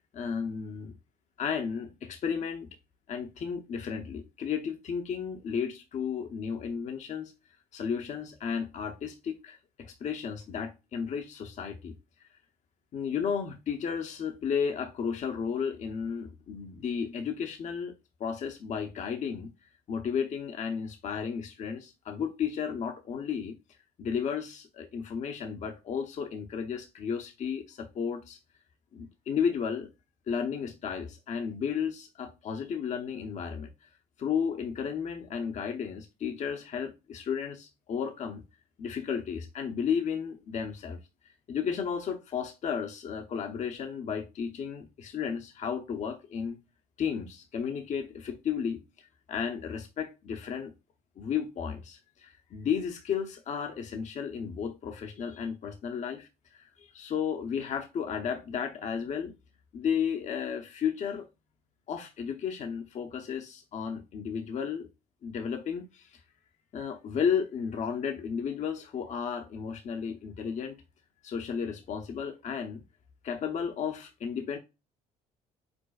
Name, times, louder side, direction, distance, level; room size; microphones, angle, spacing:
voice 1, 0.1-0.9 1.4-2.7 3.1-7.3 7.7-12.3 12.9-17.9 18.2-19.5 19.9-23.6 24.0-28.4 28.9-29.9 30.3-33.9 34.2-38.4 38.8-46.6 47.0-50.7 51.2-59.3 59.7-61.3 61.9-64.9 65.2-66.2 66.7-70.8 71.2-72.8 73.2-74.6, left 7 dB, 50° left, 0.8 m, -33 dB
5.2 x 3.7 x 2.3 m
cardioid pair, 95°, 16 cm